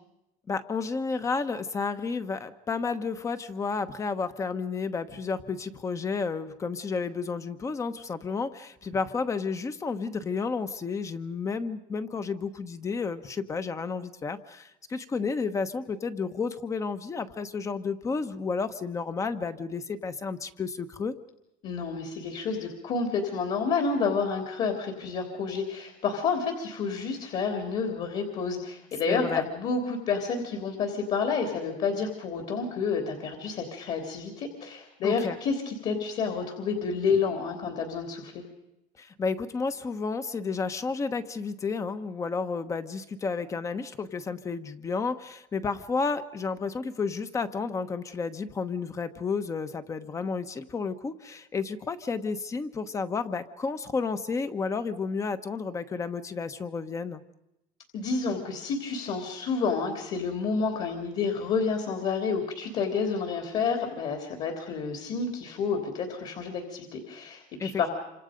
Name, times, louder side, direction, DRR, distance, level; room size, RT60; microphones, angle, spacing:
voice 1, 0.5-21.1 29.1-29.5 35.0-35.4 39.0-57.2 67.6-67.9, left 4 dB, 20° left, 11 dB, 1.1 m, -31 dB
voice 2, 21.6-38.4 57.9-67.9, left 5 dB, 45° left, 4 dB, 3.4 m, -29 dB
28.0 x 26.0 x 5.3 m, 0.89 s
cardioid pair, 180°, 15 cm